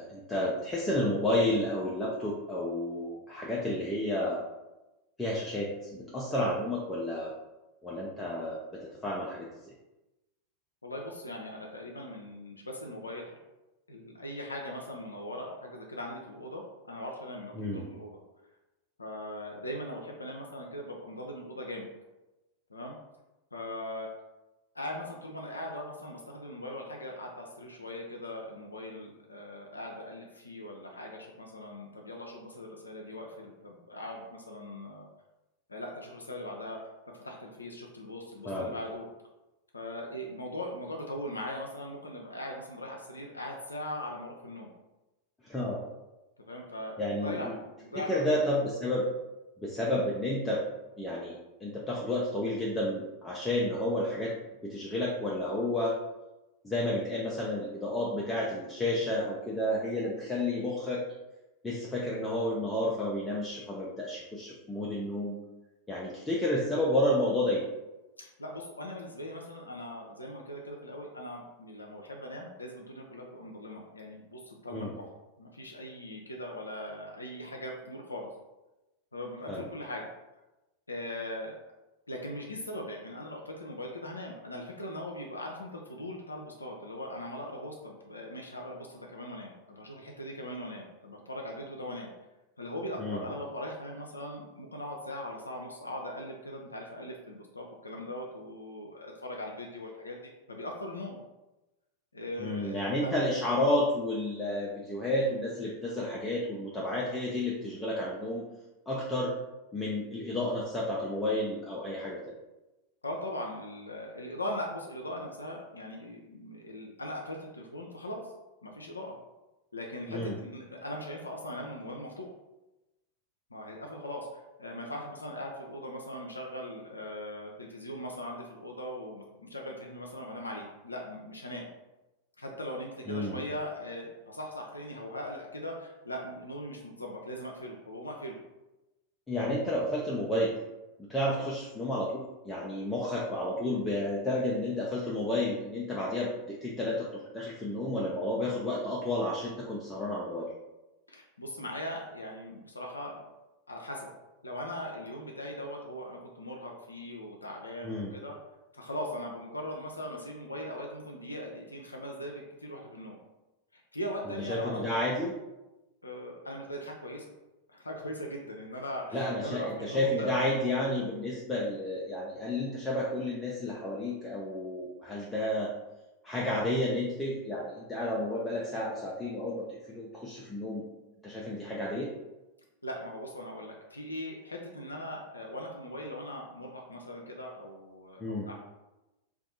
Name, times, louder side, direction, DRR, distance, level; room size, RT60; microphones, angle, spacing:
voice 1, 0.0-4.4 5.2-7.3 7.8-9.5 17.6-17.9 38.5-38.7 45.4-45.8 47.0-47.5 47.9-49.1 49.6-50.6 51.0-51.3 51.6-54.3 54.6-56.0 56.6-61.0 61.6-65.4 65.9-67.6 74.7-74.9 79.5-79.6 93.0-93.3 102.4-108.4 108.9-109.3 109.7-112.2 120.1-120.3 133.1-133.4 139.3-140.5 141.1-150.5 157.8-158.1 164.5-165.3 169.1-175.7 176.2-180.8 181.2-182.1 188.2-188.5, left 1 dB, 10° left, -5 dB, 0.5 m, -31 dB
voice 2, 10.8-13.4 13.9-18.2 19.0-21.9 22.7-23.0 23.5-24.1 24.7-35.1 35.7-36.8 37.1-39.1 39.7-44.7 46.5-48.4 68.2-75.0 75.4-78.3 79.1-80.1 80.9-81.6 82.1-92.1 92.6-101.2 102.1-103.1 113.0-118.2 118.6-119.2 119.7-122.3 123.5-131.7 132.4-138.4 151.1-153.2 153.7-154.1 154.4-158.3 158.7-163.2 163.7-164.9 166.0-167.3 167.7-170.3 182.8-188.5, left 1 dB, 80° left, 0 dB, 0.4 m, -40 dB
2.5 x 2.3 x 3.9 m, 1.0 s
figure-of-eight pair, 90°, 0 cm